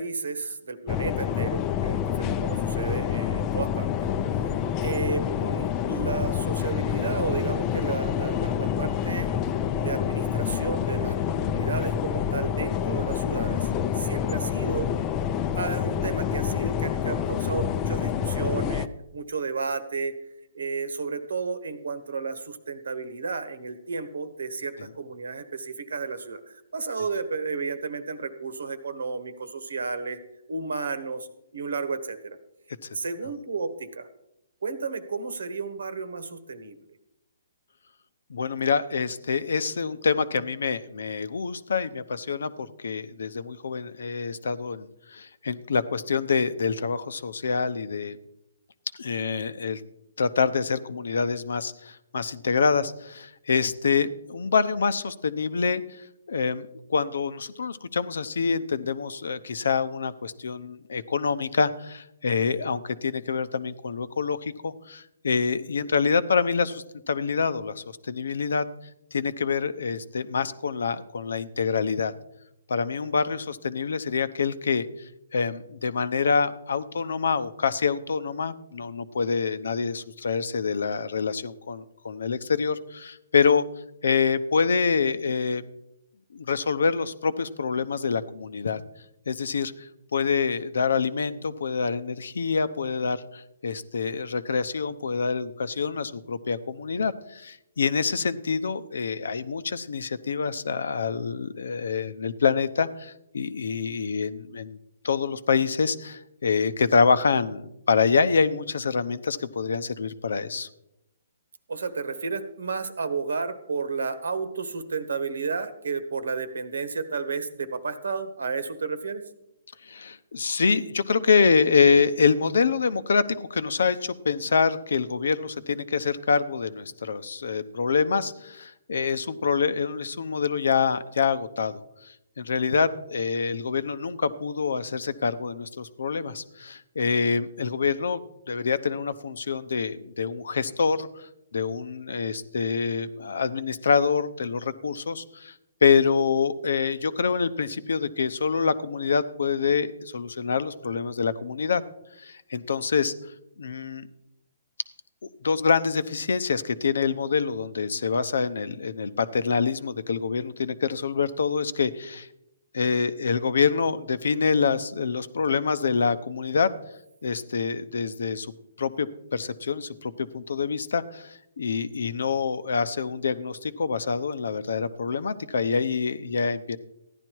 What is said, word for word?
países del planeta entero, como sucede en todas partes, eh, la sociabilidad o digamos que la, la parte de administración de las comunidades como tal en todas las ciudades siempre ha sido ah, un tema que, ha sido, que, que ha causado muchas discusiones, mucho debate. Eh, sobre todo en cuanto a la sustentabilidad en el tiempo de ciertas sí. comunidades específicas de la ciudad, basado de, evidentemente en recursos económicos, sociales, humanos y un largo etcétera. etcétera. Según tu óptica, cuéntame cómo sería un barrio más sostenible. Bueno, mira, este es un tema que a mí me, me gusta y me apasiona porque desde muy joven he estado en, en la cuestión de, del trabajo social y de eh, el tratar de ser comunidades más, más integradas. Este, un barrio más sostenible, eh, cuando nosotros lo escuchamos así, entendemos eh, quizá una cuestión económica, eh, aunque tiene que ver también con lo ecológico, eh, y en realidad para mí la sustentabilidad o la sostenibilidad tiene que ver este, más con la, con la integralidad. Para mí un barrio sostenible sería aquel que eh, de manera autónoma o casi autónoma, no, no puede nadie sustraerse de la relación con, con el exterior, pero eh, puede eh, resolver los propios problemas de la comunidad. Es decir, puede dar alimento, puede dar energía, puede dar este, recreación, puede dar educación a su propia comunidad. Y en ese sentido eh, hay muchas iniciativas al, eh, en el planeta y, y en, en todos los países eh, que trabajan para allá y hay muchas herramientas que podrían servir para eso. O sea, ¿te refieres más a abogar por la autosustentabilidad que por la dependencia tal vez de papá Estado? ¿A eso te refieres? Sí, yo creo que eh, el modelo democrático que nos ha hecho pensar que el gobierno se tiene que hacer cargo de nuestros eh, problemas eh, es, un prole- es un modelo ya, ya agotado. En realidad, eh, el gobierno nunca pudo hacerse cargo de nuestros problemas. Eh, el gobierno debería tener una función de, de un gestor, de un este, administrador de los recursos, pero eh, yo creo en el principio de que solo la comunidad puede solucionar los problemas de la comunidad. Entonces, mmm, dos grandes deficiencias que tiene el modelo donde se basa en el, en el paternalismo de que el gobierno tiene que resolver todo es que eh, el gobierno define las, los problemas de la comunidad este, desde su propia percepción, su propio punto de vista y, y no hace un diagnóstico basado en la verdadera problemática y ahí ya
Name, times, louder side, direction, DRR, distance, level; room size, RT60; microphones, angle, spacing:
voice 1, 0.0-3.9 4.8-9.3 9.8-13.7 14.0-14.9 15.5-18.9 19.1-20.1 20.5-30.2 30.5-31.3 31.5-32.4 32.8-34.1 34.6-36.8 111.7-119.2, right 4 dB, 90° right, 13 dB, 1.3 m, -32 dB
sound 1, 0.9-18.9, left 9 dB, 20° left, 0.5 m, -27 dB
voice 2, 38.3-48.2 49.0-49.8 50.2-55.8 56.3-68.6 69.1-72.1 72.7-74.9 75.3-83.6 84.0-85.6 86.3-88.8 89.3-104.8 105.0-110.7 119.8-123.2 123.5-138.2 138.5-145.5 145.8-151.8 152.2-153.1 153.6-154.1 155.4-162.3 162.7-166.7 167.2-168.5 168.8-176.8, left 5 dB, 80° left, 14 dB, 0.8 m, -26 dB
15.0 x 11.0 x 4.6 m, 0.86 s
hypercardioid pair, 160°, 0 cm